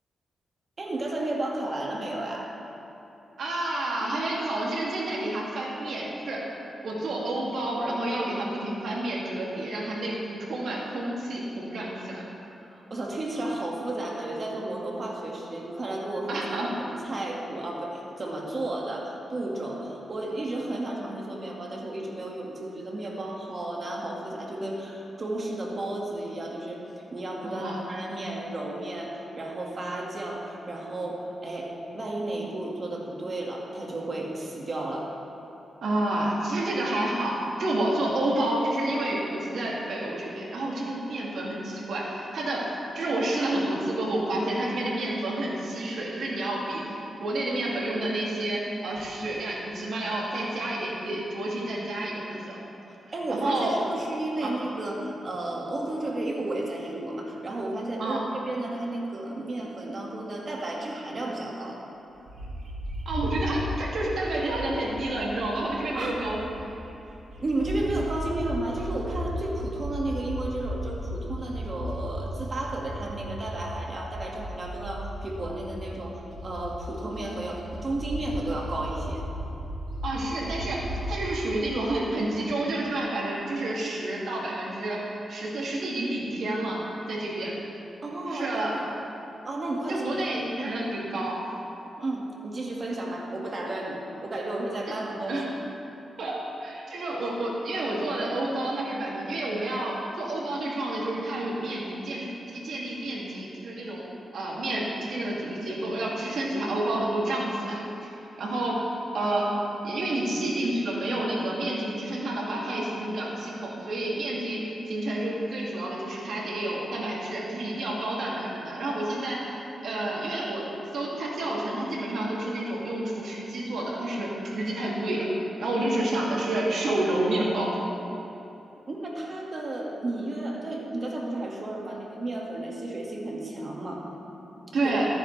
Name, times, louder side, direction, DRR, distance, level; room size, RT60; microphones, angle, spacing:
voice 1, 0.8-2.5 12.6-16.5 16.8-26.8 27.1-35.1 52.9-61.8 66.0-66.2 67.4-79.2 88.0-88.9 89.4-90.1 90.9-91.0 92.0-95.4 128.9-134.1 134.7-135.1, right 2 dB, 45° right, -2 dB, 1.9 m, -33 dB
voice 2, 3.4-6.4 6.8-12.2 16.3-16.7 27.4-27.8 35.8-42.6 42.9-52.6 53.3-53.7 54.4-54.5 58.0-58.2 63.1-66.7 80.0-85.0 85.3-86.8 87.1-87.5 88.3-88.7 89.9-91.4 95.3-95.5 96.2-104.1 104.3-108.8 109.1-109.5 109.8-119.4 119.8-120.6 120.9-125.2 125.6-127.7 134.7-135.1, right 1 dB, 75° right, -4 dB, 2.4 m, -29 dB
Bird, 62.3-66.7 67.1-81.3, equal, 90° right, 2.3 m, -36 dB
14.0 x 9.7 x 3.3 m, 3.0 s
cardioid pair, 90°, 0 cm